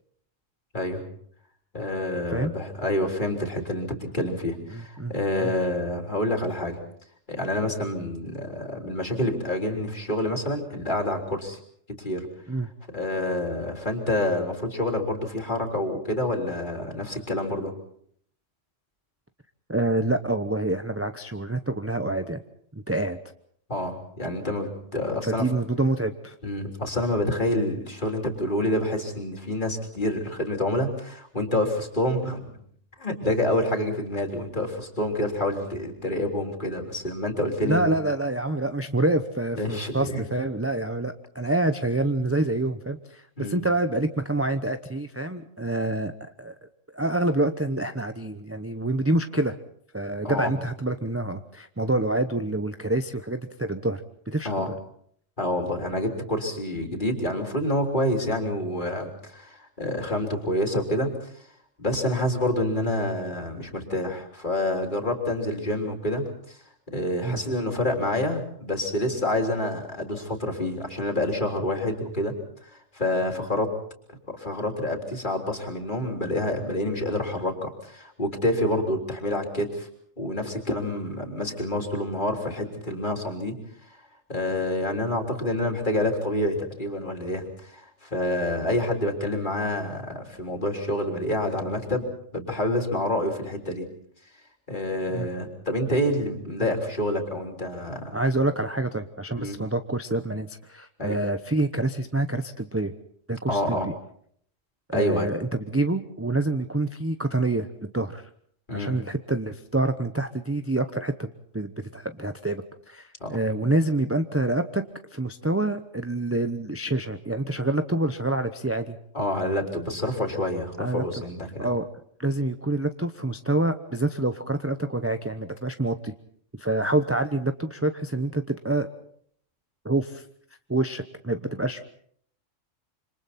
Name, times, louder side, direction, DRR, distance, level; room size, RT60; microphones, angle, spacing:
voice 1, 1.7-6.8 7.3-11.6 12.0-12.3 12.9-17.7 23.7-25.5 26.4-32.5 33.0-38.0 39.6-40.2 43.4-43.6 50.2-50.5 54.4-54.7 55.4-61.3 61.8-66.6 66.9-72.3 72.6-73.7 74.1-79.9 80.2-83.6 84.3-92.1 92.3-93.9 94.7-98.2 99.4-99.6 101.0-101.2 103.5-103.9 104.9-105.3 108.7-109.0 113.2-113.4 119.1-121.7, left 1 dB, 40° left, 2 dB, 3.6 m, -27 dB
voice 2, 4.7-5.1 5.4-5.6 12.5-12.7 19.7-22.4 22.7-23.2 25.3-26.3 37.6-46.6 46.9-49.6 49.9-54.6 67.2-67.4 95.1-95.3 98.1-102.9 103.3-103.9 104.9-107.7 107.9-108.3 108.7-114.8 115.1-119.0 120.8-121.0 121.6-121.9 122.2-126.1 126.6-128.9 129.8-130.2 130.7-131.8, right 2 dB, 15° right, 7 dB, 0.7 m, -27 dB
27.5 x 25.5 x 4.2 m, 0.63 s
omnidirectional pair, 1.3 m